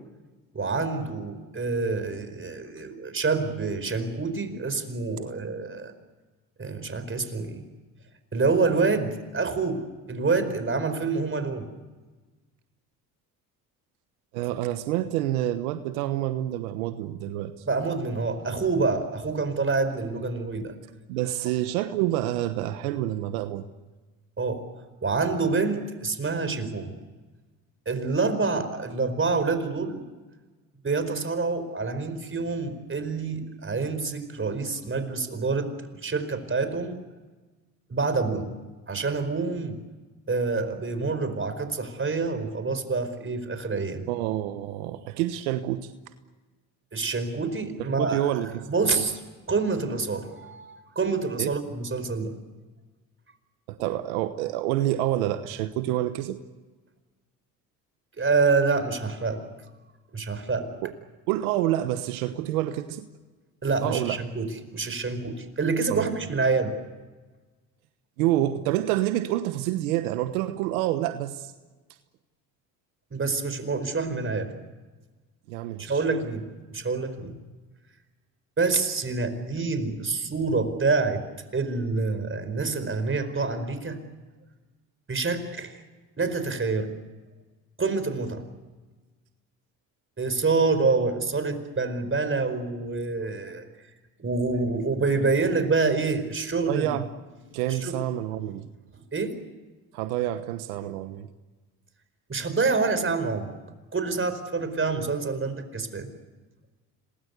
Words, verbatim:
وعنده آه، شاب شنكوتي اسمه آه، آه، مش عارف كان اسمه ايه، اللي هو الواد اخو الواد اللي عمل فيلم هوم الون. آه، أنا سمعت إن الواد بتاع هما لون ده بقى مدمن دلوقتي. بقى مدمن، هو اخوه بقى اخوه كان طالع ابن لوجان روي ده. بس شكله بقى بقى حلو لما بقى مدمن. اه، وعنده بنت اسمها شيفون. الاربع الاربعه اولاده دول بيتصارعوا على مين فيهم اللي هيمسك رئيس مجلس إدارة الشركة بتاعتهم بعد أبوهم، عشان أبوهم آه، بيمر بوعكات صحية وخلاص بقى في إيه في آخر أيام. آه أكيد الشنكوتي. الشنكوتي ما الشنكوتي هو اللي كسب بص، خلاص. قمة الإثارة، قمة الإثارة في إيه؟ المسلسل ده. طب قول لي أه ولا لأ الشنكوتي هو اللي كسب؟ آه لا، مش هحرقلك، مش هحرقلك. قول أه ولا بس الشنكوتي هو اللي كسب. لا، أه مش ولا لأ؟ الشنكوتي، مش الشنكوتي اللي كسب، واحد مش من آه. عياله. يو طب أنت ليه بتقول تفاصيل زيادة؟ أنا قلت لك قول أه ولا بس. بس مش مش واحد من عياله. يا عم مش هقول لك ماشي. مين، مش هقول لك مين. بس ناقلين الصورة بتاعت ال- الناس الأغنياء بتوع أمريكا بشكل لا تتخيل. قمة المتعة، إثارة وإثارة بلبلة و... و... وبيبين لك بقى إيه الشغل ال... ضيع كام ساعة الشغل من عمري؟ إيه. هضيع كام ساعة من عمري؟ مش هتضيع ولا ساعة من عمرك، كل ساعة تتفرج فيها على المسلسل ده أنت الكسبان.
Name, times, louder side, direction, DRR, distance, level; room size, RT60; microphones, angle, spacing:
voice 1, 0.5-5.9 6.6-7.6 8.3-9.8 10.1-11.7 17.7-20.7 24.4-24.6 25.0-26.9 27.8-30.0 30.8-37.0 37.9-38.6 38.9-39.8 40.3-44.1 46.9-48.2 48.7-49.2 49.5-52.3 58.2-59.5 60.1-60.7 63.6-64.5 64.7-66.7 73.1-74.5 75.8-77.4 78.6-81.2 81.5-84.0 85.1-85.8 86.2-86.9 87.8-88.4 90.2-93.6 94.2-96.9 97.7-98.0 99.1-99.4 102.3-103.5 103.9-106.1, right 4 dB, 30° right, 10 dB, 4.9 m, -27 dB
voice 2, 14.3-17.6 21.1-23.6 44.1-45.9 47.9-48.7 49.0-49.1 51.4-51.5 53.7-56.4 60.8-60.9 61.3-63.1 63.8-64.2 65.9-66.1 68.2-71.5 75.5-76.0 96.7-97.1 97.5-98.7 99.9-101.3, right 13 dB, 90° right, 10 dB, 1.2 m, -28 dB
27.0 x 20.5 x 8.2 m, 1.3 s
supercardioid pair, 65°, 42 cm